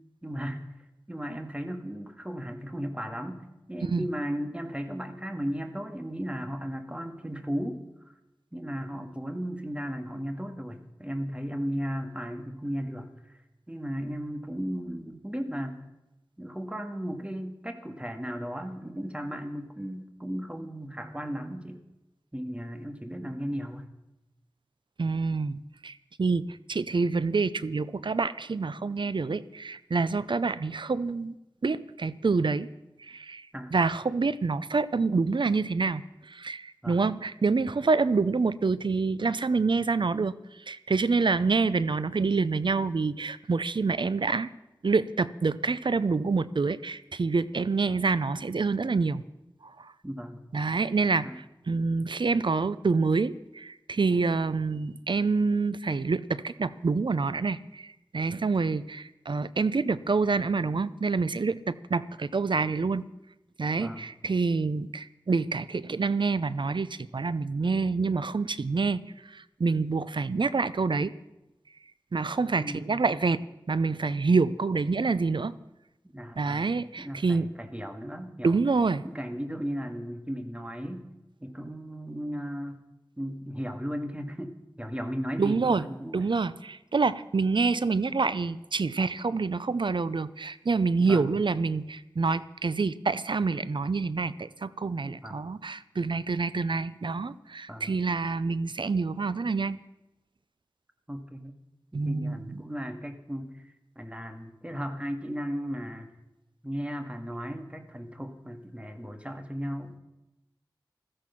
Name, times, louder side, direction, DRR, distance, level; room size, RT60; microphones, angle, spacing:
voice 1, 0.2-0.7 1.1-7.8 8.5-13.1 13.7-15.8 16.4-21.8 22.3-23.9 33.5-33.8 36.8-37.0 50.0-50.5 51.2-51.4 63.8-64.1 72.6-73.1 76.1-76.7 77.0-78.6 79.0-81.1 81.4-82.8 83.2-86.3 91.0-91.3 95.2-95.4 97.7-98.0 101.1-101.6 101.9-106.1 106.6-110.0, equal, 15° right, 7 dB, 1.9 m, -35 dB
voice 2, 25.0-31.3 31.6-32.7 33.0-33.5 33.7-40.3 40.7-44.5 44.8-49.2 49.6-49.9 50.5-63.0 63.6-71.1 72.1-73.4 73.7-75.5 76.4-77.5 78.4-79.0 85.4-85.9 86.1-99.8 101.9-102.6, right 4 dB, 70° right, 16 dB, 0.6 m, -27 dB
15.0 x 13.5 x 5.9 m, 0.95 s
wide cardioid pair, 40°, 8 cm